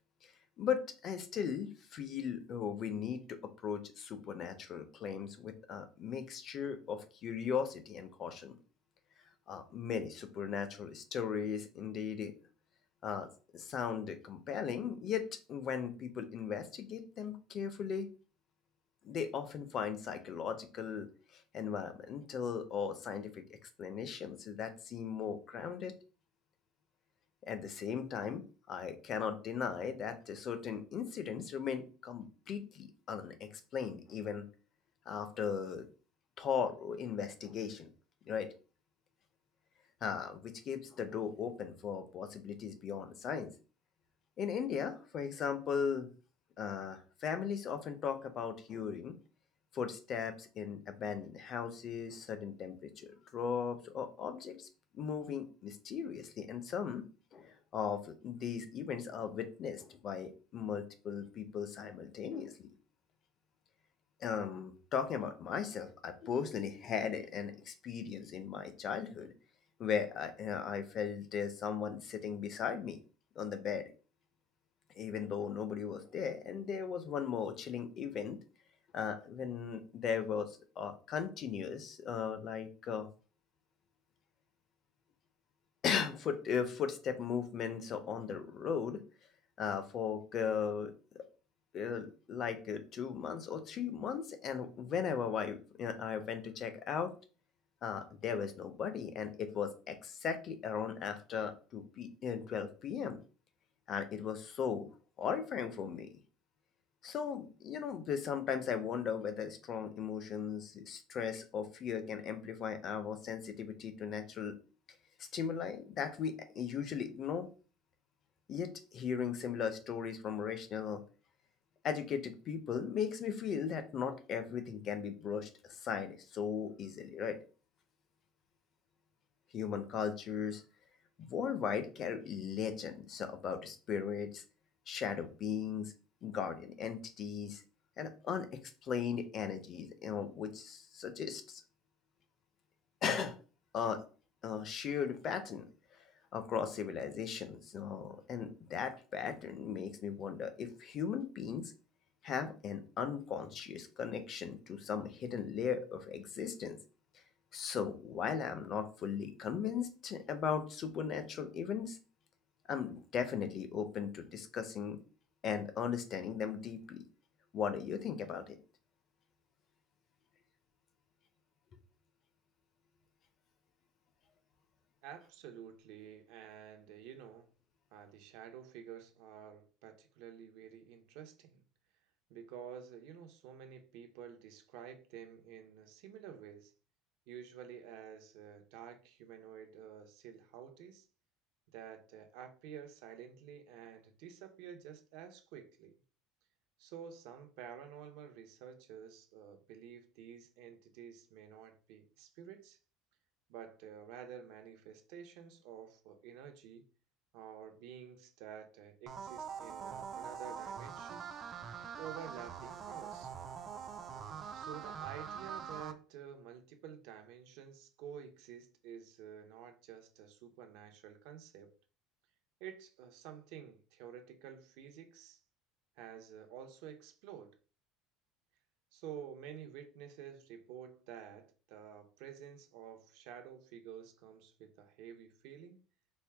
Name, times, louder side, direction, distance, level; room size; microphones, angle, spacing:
voice 1, 0.6-3.4 3.6-8.6 9.5-12.3 13.0-18.1 19.0-21.1 21.3-23.4 23.8-25.9 27.5-28.4 28.7-34.4 35.1-35.9 36.4-37.9 38.3-38.5 40.0-43.5 44.4-46.1 46.6-49.1 49.7-54.7 54.9-57.1 57.3-62.7 64.2-69.3 69.8-73.0 73.4-73.9 75.0-78.4 78.9-83.1 85.8-89.0 89.6-90.9 91.7-97.1 97.8-103.2 103.9-104.9 105.2-106.1 107.0-114.6 115.2-117.5 118.5-121.0 121.8-127.4 129.5-130.6 131.2-134.4 134.9-135.9 136.2-137.6 138.0-141.6 143.0-143.4 143.7-144.0 144.4-145.7 146.3-151.7 152.2-156.8 157.5-162.0 162.7-165.0 165.4-167.0 167.5-168.6, left 7 dB, 30° left, 0.5 m, -37 dB
voice 2, 175.0-177.5 177.9-181.6 182.3-186.7 187.3-191.1 191.7-195.9 196.8-202.8 203.5-206.9 207.3-211.3 212.0-213.3 214.5-221.7 222.6-225.4 226.0-227.5 228.9-235.8, right 9 dB, 65° right, 0.6 m, -50 dB
sound 1, 209.1-215.9, right 7 dB, 25° right, 0.3 m, -44 dB
4.3 x 2.1 x 3.3 m
cardioid pair, 175°, 0 cm